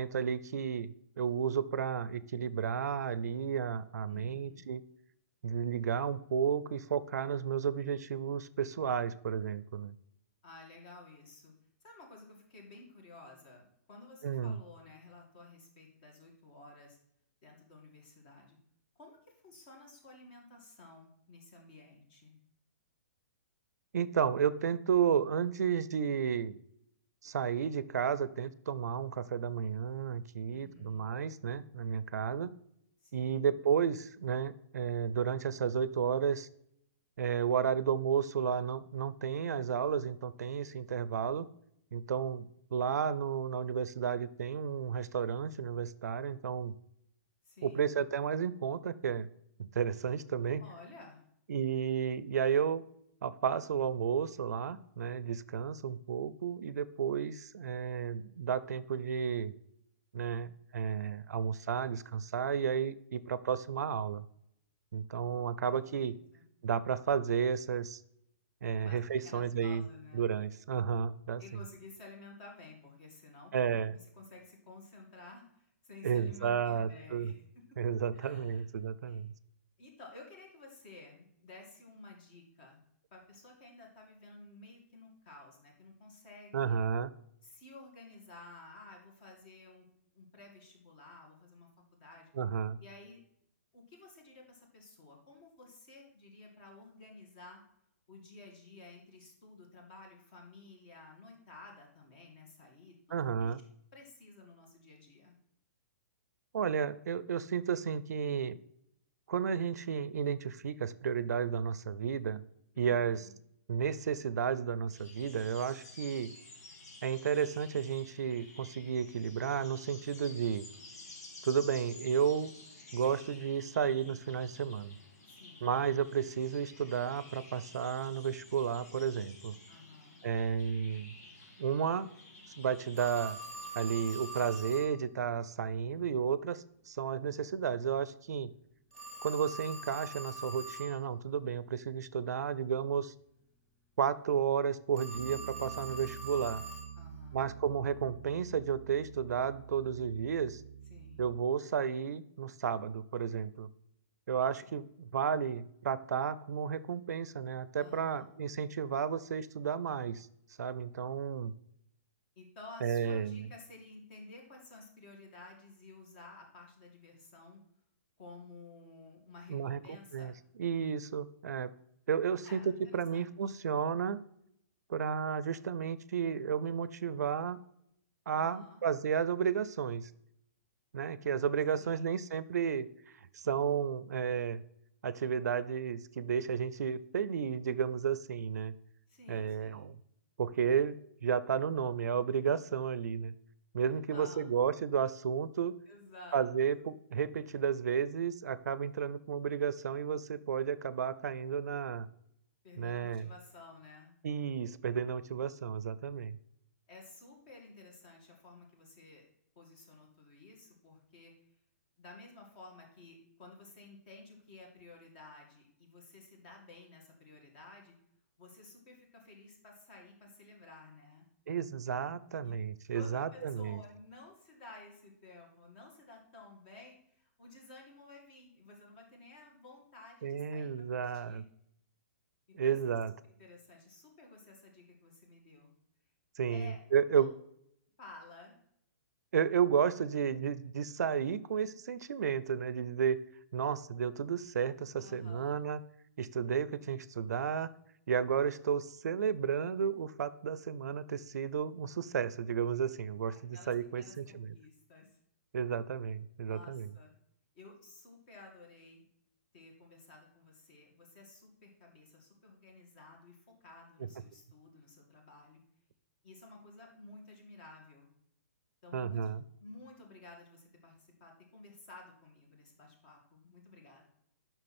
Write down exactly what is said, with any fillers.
ali que eu uso para equilibrar ali a, a mente, desligar um pouco e focar nos meus objetivos pessoais, por exemplo, né. Ah, legal isso. Sabe uma coisa que eu fiquei bem curiosa? Quando você Hum. falou, né, relatou a respeito das oito horas dentro da universidade, como que funciona a sua alimentação nesse ambiente? Então, eu tento, antes de sair de casa, tento tomar um café da manhã aqui e tudo Uhum, mais, né, na minha casa. E sim. depois, né, eh, durante essas oito horas, eh, o horário do almoço lá não não tem as aulas, então tem esse intervalo. Então, lá no na universidade tem um restaurante universitário, então o Sim. preço é até mais em conta, que é interessante também. Olha, E e aí eu a faço o almoço lá, né, descanso um pouco e depois, eh, dá tempo de, né, eh, almoçar, descansar e aí ir para a próxima aula. Então acaba que beleza. dá para fazer essas, eh, Umas pequenas refeições aí pausas, né. durante. Aham, dá E sim. conseguir se alimentar bem, porque senão como que É, você consegue se concentrar sem se alimentar bem? exato. Exatamente, exatamente. Então, eu queria que você desse uma dica para a pessoa que ainda está vivendo meio que no caos, né, que não consegue Aham, se organizar. "Ah, eu vou fazer um um pré-vestibular, vou fazer uma faculdade". aham. E aí, o que você diria para essa pessoa? Como você diria para organizar o dia a dia entre estudo, trabalho, família, noitada também, né, sair, tudo que a gente Aham. precisa no nosso dia a dia? Olha, eu eu sinto assim que quando a gente identifica as prioridades da nossa vida e as Uhum. necessidades da nossa vida, eu acho que é interessante a gente conseguir equilibrar no sentido de, tudo bem, eu gosto de sair nos finais de semana, Sim. mas eu preciso estudar para passar no vestibular, por exemplo. Aham. Eh, uma vai te dar ali o prazer de estar saindo e outras são as necessidades. Eu acho que quando você encaixa na sua rotina, não, tudo bem, eu preciso estudar, digamos, quatro horas por dia para passar no vestibular. Aham. Mas como recompensa de eu ter estudado todos os dias, Sim. eu vou sair no sábado, por exemplo. Eu acho que vale tratar como recompensa, né, até para Aham. incentivar você a estudar mais, sabe. Então, Então a sua eh dica seria entender quais são as prioridades e usar a parte da diversão como uma uma recompensa? recompensa. Isso, é. Eu eu É, sinto que para mim interessante. funciona para justamente eu me motivar a Aham, fazer as obrigações, né, que as obrigações sim. nem sempre são, eh, atividades que deixam a gente feliz, digamos assim, né. Sim, Eh, sim. Porque já está no nome, é a obrigação ali, né. Mesmo que você Não, goste do assunto, exato. fazer por repetidas vezes acaba entrando como obrigação e você pode acabar caindo na, Perdendo a né, motivação, né. isso, perdendo a motivação, exatamente. É super interessante a forma que você posicionou tudo isso, porque da mesma forma que quando você entende o que é prioridade e você se dá bem nessa prioridade, você super fica feliz para sair para celebrar, né. E Exatamente, quando a pessoa exatamente. não se dá esse tempo, não se dá tão bem, o desânimo vai vir e você não vai ter nem a vontade de sair para curtir. Exato, Então isso é exato. super interessante, super gostei dessa dica que você me deu. É, Sim, eu então eu fala. Eu eu gosto de de de sair com esse sentimento, né, de dizer: "Nossa, deu tudo certo essa Aham. semana, estudei o que eu tinha que estudar, e agora estou celebrando o fato da semana ter sido um sucesso", digamos assim, eu gosto de Aquelas sair com esse pequenas sentimento. conquistas. Exatamente, exatamente. Nossa, eu super adorei ter conversado com você. Você é super cabeça, super organizado e focado no seu estudo, no seu trabalho. E isso é uma coisa muito admirável. Então, muito, Aham. muito obrigada de você ter participado, ter conversado comigo nesse bate-papo. Muito obrigada.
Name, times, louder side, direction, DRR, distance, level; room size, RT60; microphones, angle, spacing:
voice 1, 0.0-4.8 5.4-9.9 14.2-14.6 23.9-26.6 27.2-32.5 33.1-36.5 37.2-41.5 41.9-46.7 47.6-49.3 49.6-50.6 51.5-52.8 53.2-59.5 60.1-64.3 64.9-66.1 66.6-68.0 68.6-69.8 70.1-71.4 73.5-74.0 76.0-77.3 77.8-79.3 86.5-87.1 92.4-92.8 103.1-103.6 106.5-108.6 109.3-112.4 112.8-113.2 113.7-116.3 117.0-120.7 121.4-122.5 122.9-125.0 125.6-129.6 130.2-131.1 131.6-132.1 132.6-133.4 133.8-138.5 139.2-143.1 144.0-146.6 147.3-150.6 151.2-153.7 154.3-154.9 155.1-160.3 160.6-161.5 162.8-163.4 169.5-170.3 170.6-171.7 172.1-174.2 174.9-177.6 178.3-180.1 180.9-182.9 183.4-184.6 185.0-188.7 189.3-190.0 190.4-190.9 191.2-193.3 193.7-195.7 196.3-202.1 202.8-203.3 204.2-206.4 221.5-223.8 230.2-231.4 232.5-233.1 236.4-237.3 239.3-243.2 243.5-245.8 246.2-247.7 248.1-254.6 255.5-256.9 268.9-269.4, right 7 dB, 80° right, 17 dB, 0.6 m, -32 dB
voice 2, 4.1-4.7 10.4-11.5 11.8-17.0 17.4-18.6 19.0-22.4 30.5-31.1 33.0-33.5 47.4-48.0 50.6-51.2 65.6-66.4 68.8-69.0 69.2-70.3 71.4-77.5 78.1-78.6 79.0-79.2 79.8-82.8 83.1-86.8 87.4-89.8 90.1-92.3 92.8-93.2 93.7-97.6 98.1-103.5 103.9-105.4 112.7-113.3 125.3-125.7 129.7-130.2 147.0-147.5 150.9-151.3 157.8-158.3 162.4-167.6 168.2-170.3 172.4-173.3 178.3-178.8 181.8-182.1 189.1-189.9 194.1-194.5 195.9-196.8 202.6-204.1 206.9-209.2 209.6-211.3 212.0-217.9 218.4-221.2 222.4-222.6 222.9-231.5 232.5-232.7 233.4-235.7 236.5-236.8 237.1-237.3 238.0-238.6 245.0-245.6 253.3-255.1 256.4-257.1 257.5-259.1 259.5-265.6 266.2-268.1 268.8-269.3 269.6-274.1, left 3 dB, 35° left, 1 dB, 2.3 m, -53 dB
sound 1, 114.9-134.6, left 2 dB, 70° left, 3.0 m, -54 dB
Telephone, 133.0-134.9 138.9-140.9 144.9-146.9, right 3 dB, 5° left, 2.4 m, -44 dB
Bass guitar, 145.1-151.4, right 8 dB, 35° right, 0.4 m, -47 dB
9.9 x 6.0 x 4.4 m, 0.73 s
hypercardioid pair, 165°, 9 cm